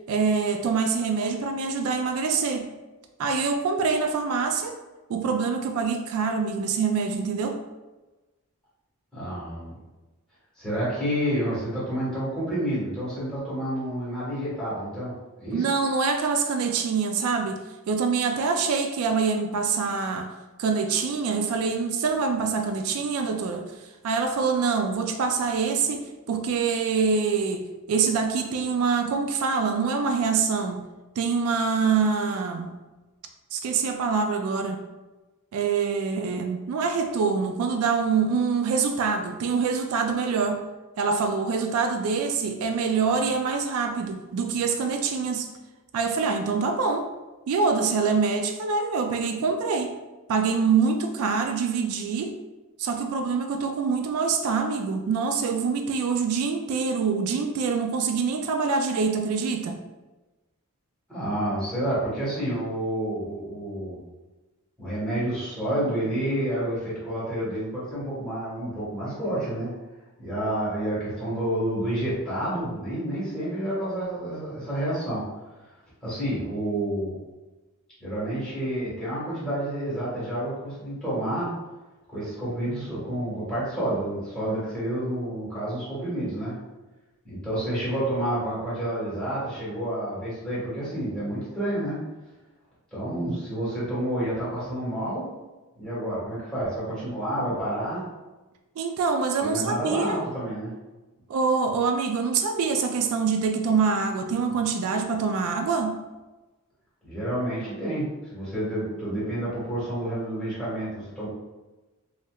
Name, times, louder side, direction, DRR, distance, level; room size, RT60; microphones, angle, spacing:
voice 1, 0.1-2.7 3.2-4.8 5.1-7.6 15.5-20.3 20.6-23.7 24.0-30.8 31.2-32.7 33.5-34.8 35.5-40.6 41.0-45.5 45.9-47.1 47.5-49.9 50.3-52.3 52.8-59.8 98.8-100.2 101.3-106.0, right 5 dB, 75° right, 6 dB, 0.3 m, -25 dB
voice 2, 9.1-9.7 10.6-15.1 15.4-15.7 61.1-64.0 64.8-69.7 70.2-75.2 76.0-77.2 78.0-81.5 82.1-86.5 87.2-92.0 92.9-95.2 95.7-98.0 99.4-100.7 107.0-111.3, right 1 dB, 5° left, -11 dB, 1.4 m, -29 dB
3.2 x 2.7 x 2.3 m, 1.1 s
head